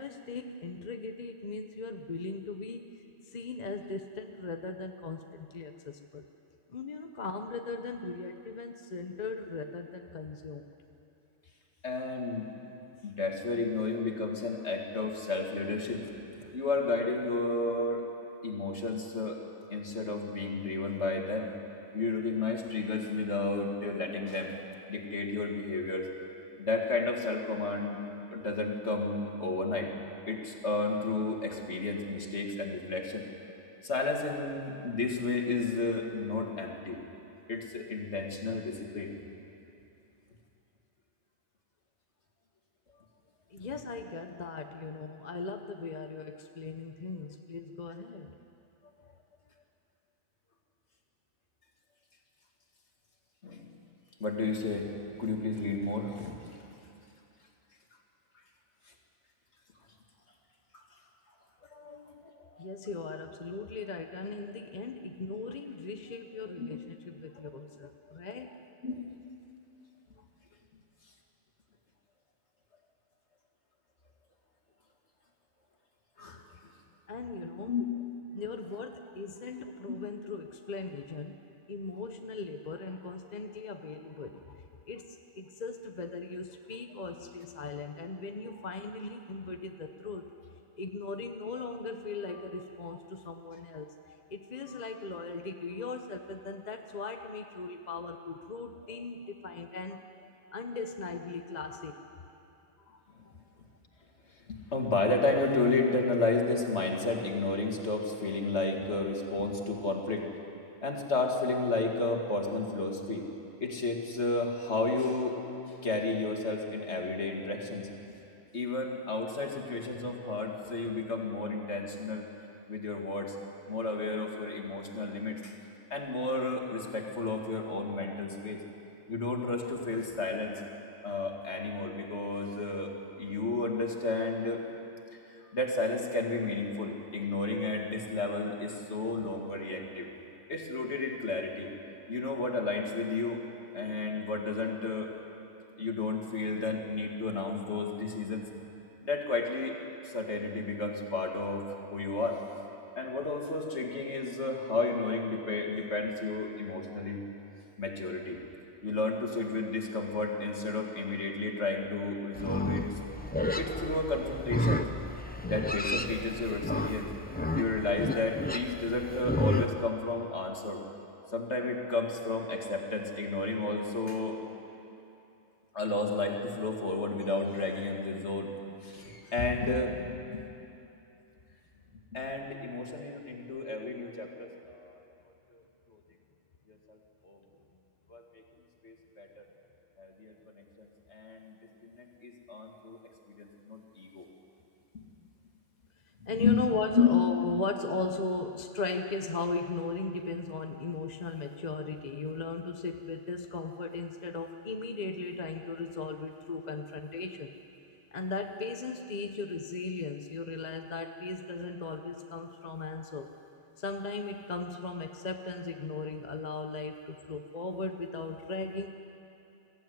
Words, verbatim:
When I take integrity, it means you are willing to be seen as distant rather than constantly accessible. And, you know, calm rather than reactive and centered rather than consumed. And that's where ignoring becomes an act of self leadership. You are guiding your emotions uh, instead of being driven by them. You recognize triggers without uh, letting them dictate your behaviors. That kind of self command doesn't come overnight, it's earned through experience, mistakes, and reflection. Silence in this way is uh, not empty, it's intentional discipline. Yes, I get that, you know. I love the way are you explaining things. Please go ahead. What do you say? Could you please read more? Yes, you are absolutely right. And in the end, ignoring reshape your relationship with yourself, right? And you know, your worth isn't proven through explanation, emotional labor, and constantly available. It's exists whether you speak or stay silent. And when you finally embody the truth, ignoring no longer feel like a response to someone else. It feels like loyalty to yourself, and then that's what makes truly powerful, true, defined, and undeniably classic. Um, by the time you truly internalize this mindset, ignoring stops feeling like a response to conflict and starts feeling like a personal philosophy. It shapes uh, how you carry yourself in everyday interactions. Even outside situations of hurt, so you become more intentional with your words, more aware of your emotional limits, and more uh, respectful of your own mental space. You don't rush to feel silence uh, anymore because uh, you understand that silence can be meaningful. Ignoring at this level is so longer reactive. It's rooted in clarity. You know what aligns with you and what doesn't. Uh, you don't feel the need to announce those decisions. That quietly certainty becomes part of who you are. And what also is striking is uh, how ignoring dep- depends you emotionally maturity. You learn to sit with discomfort instead of immediately trying to resolve it. It's through a confrontation that patient teaches you resilience. You realize that peace doesn't uh, always come from answer. Sometimes it comes from acceptance. Ignoring also allows life to flow forward without dragging up the zone. And uh, and emotion in- into every new chapter. Uh, not closing yourself off, but making space better, healthier connections, and discernment is earned through experience, not ego. And you know what's al- what's also strike is how ignoring depends on emotional maturity. You learn to sit with discomfort instead of immediately trying to resolve it through confrontation. And that patience teaches you resilience. You realize that peace doesn't always come from answer. Sometimes it comes from acceptance, ignoring, allow life to flow forward without dragging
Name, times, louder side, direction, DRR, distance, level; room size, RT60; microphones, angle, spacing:
voice 1, 0.0-2.8 3.3-6.3 6.7-10.6 42.9-43.0 43.5-48.4 49.0-49.1 61.6-68.7 77.1-77.8 78.3-81.4 81.7-90.3 90.8-100.0 100.4-102.3 102.9-103.0 103.2-103.3 196.3-207.5 208.1-213.3 213.8-218.9, left 4 dB, 40° left, 5 dB, 0.9 m, -38 dB
voice 2, 11.8-12.5 13.0-16.1 16.4-18.1 18.4-19.4 19.7-21.5 21.9-24.5 24.9-26.1 26.6-28.0 28.3-33.3 33.8-37.0 37.5-39.2 53.4-53.7 54.2-54.9 55.2-56.6 66.6-66.7 68.8-69.0 76.2-76.4 77.7-77.8 79.6-80.0 104.5-110.3 110.8-113.3 113.6-115.4 115.8-117.9 118.5-122.3 122.7-123.4 123.7-125.6 125.9-128.6 129.1-130.6 131.0-134.6 135.1-140.1 140.5-141.7 142.1-143.4 143.7-145.1 145.8-148.5 149.0-149.8 150.0-151.7 151.9-152.4 153.0-157.2 157.8-158.4 158.8-163.0 163.6-164.9 165.4-167.1 167.5-170.8 171.3-174.4 175.7-178.5 178.8-180.4 182.1-185.0 185.5-185.6 185.9-186.0 186.7-187.0 187.2-187.4 188.1-188.4 188.8-189.4 190.0-191.6 191.8-193.0 193.3-194.3 194.9-195.0 196.3-196.6 196.9-197.1, left 3 dB, 65° left, 1 dB, 2.5 m, -32 dB
Livestock farm animals working animals, 162.3-169.7, left 1 dB, 10° left, 0.6 m, -32 dB
22.0 x 15.0 x 9.5 m, 2.8 s
omnidirectional pair, 1.2 m